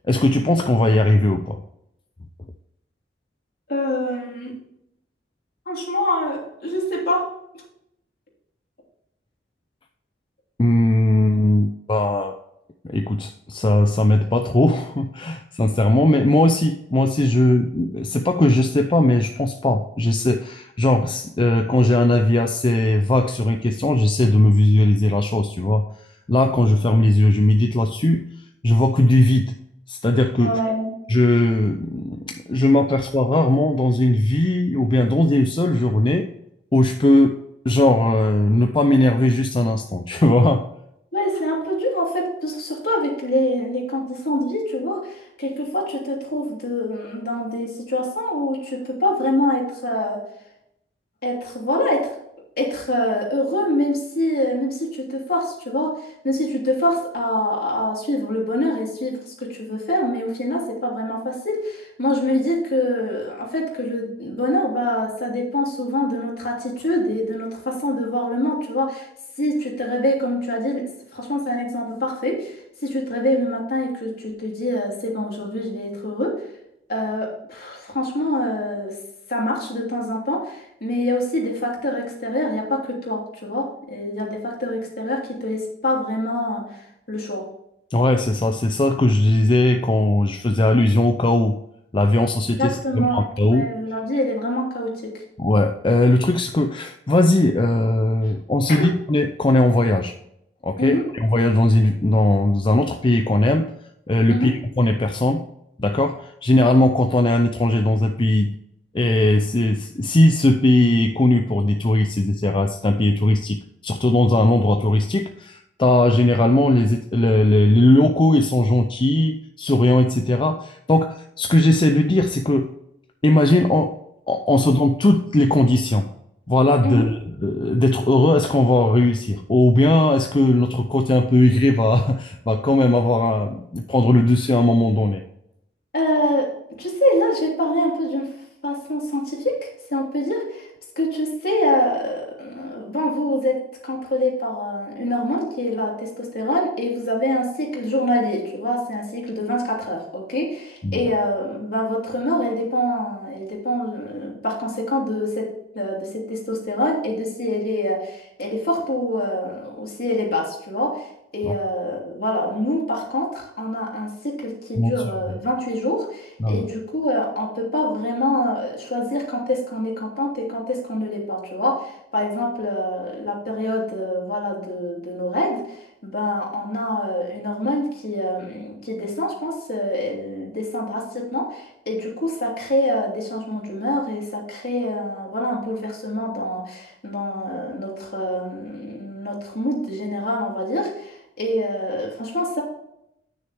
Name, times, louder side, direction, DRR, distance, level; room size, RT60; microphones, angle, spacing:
voice 1, 0.1-1.6 10.6-12.3 12.8-25.8 26.3-28.3 28.6-29.6 29.9-30.5 31.1-36.3 36.7-37.4 37.6-40.7 87.9-91.6 91.9-93.6 95.4-100.1 100.6-103.7 104.1-105.4 105.8-108.5 108.9-122.7 123.2-123.9 124.3-126.1 126.5-135.2 150.8-151.0 161.4-161.5 164.8-164.9 166.4-166.7, left 1 dB, 30° left, 5 dB, 0.5 m, -18 dB
voice 2, 3.7-4.6 5.7-7.3 30.4-30.9 41.1-50.2 51.2-52.0 52.6-55.9 56.2-69.1 69.4-70.8 71.1-76.3 76.9-78.9 79.3-86.6 87.1-87.4 92.6-94.9 100.8-101.0 104.3-104.5 126.8-127.1 135.9-136.4 136.8-138.3 138.6-139.5 139.9-140.7 141.0-143.5 143.8-155.5 155.7-161.1 161.3-192.6, left 1 dB, 60° left, -3 dB, 3.0 m, -25 dB
9.9 x 6.4 x 3.5 m, 0.77 s
head